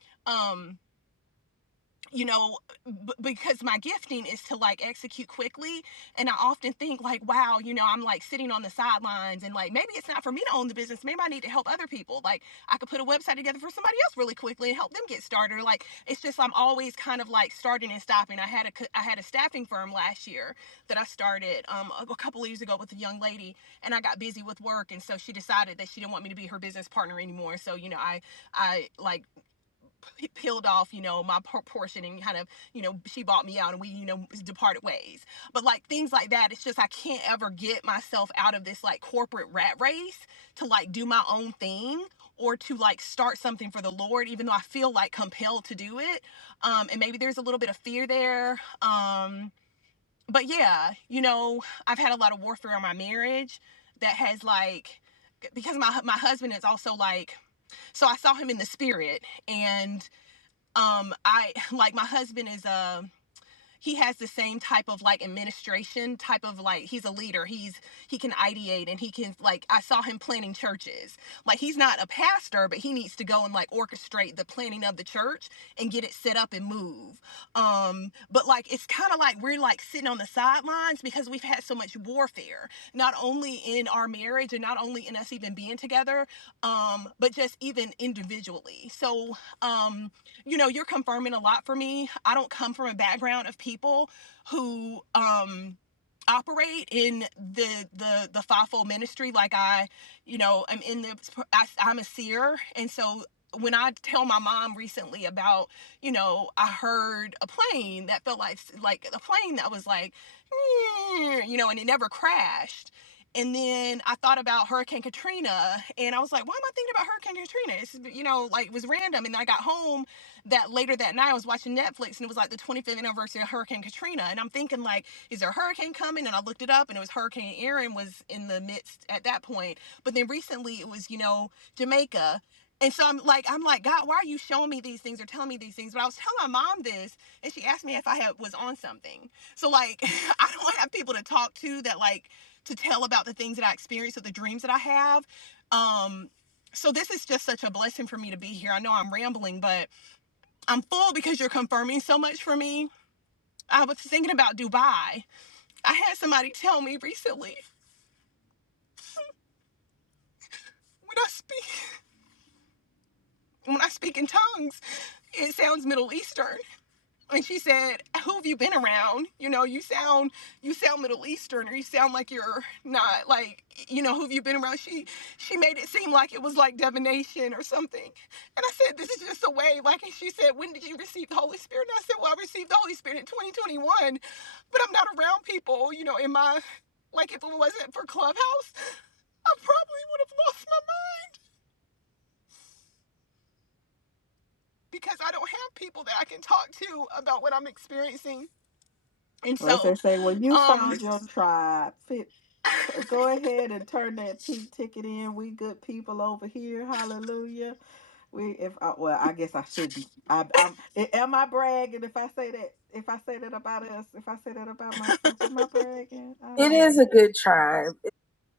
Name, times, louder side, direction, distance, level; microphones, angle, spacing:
voice 1, 0.3-0.8 2.1-2.6 2.9-29.2 30.0-42.1 42.4-49.5 50.3-53.6 54.0-55.0 55.5-57.4 57.7-60.1 60.7-63.1 63.8-90.1 90.5-95.8 96.3-103.3 103.5-131.5 131.8-132.4 132.8-137.1 137.4-146.3 146.7-150.1 150.7-152.9 153.7-157.6 159.0-159.3 160.5-160.7 161.0-162.0 163.6-166.8 167.3-186.8 187.1-189.0 189.4-191.3 195.0-198.5 199.4-199.9 200.2-201.0 202.6-203.3 204.4-204.6 206.9-207.1 209.7-210.0 210.5-210.7 214.9-215.9, left 5 dB, 65° left, 2.6 m, -27 dB
voice 2, 199.6-202.3 202.9-210.7 211.0-215.1 215.5-216.0 216.4-216.9, left 4 dB, 35° left, 1.7 m, -29 dB
voice 3, 216.6-218.1, left 1 dB, 10° left, 1.5 m, -19 dB
head